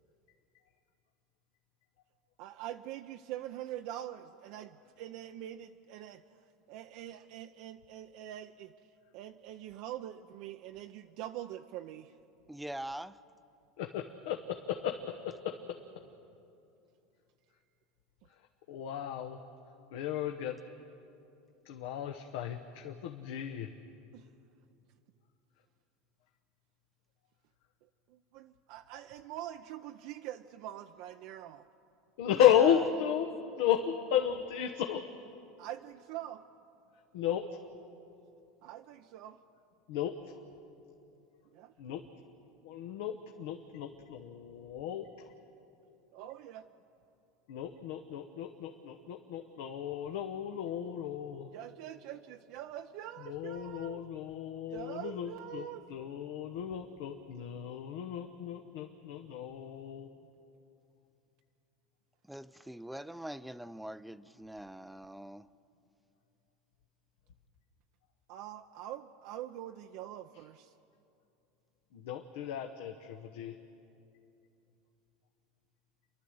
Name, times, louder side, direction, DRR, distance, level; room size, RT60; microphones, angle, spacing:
voice 1, 2.4-6.2 6.7-8.7 9.1-12.1 24.1-24.3 28.1-31.7 35.6-36.4 38.6-39.4 41.5-41.7 46.1-46.6 51.5-54.0 54.7-55.8 68.3-70.7, right 12 dB, 65° right, 6 dB, 0.6 m, -44 dB
voice 2, 12.5-13.2 32.4-32.8 62.3-65.5, right 1 dB, 5° right, 15 dB, 0.5 m, -42 dB
voice 3, 13.8-15.8 18.7-19.4 19.9-20.6 21.6-23.7 32.2-35.1 37.1-37.6 39.9-40.4 41.8-42.1 42.6-45.3 47.5-51.5 53.2-60.1 71.9-73.6, left 9 dB, 75° left, 4 dB, 1.1 m, -33 dB
29.5 x 11.5 x 7.8 m, 2.7 s
supercardioid pair, 120°, 0 cm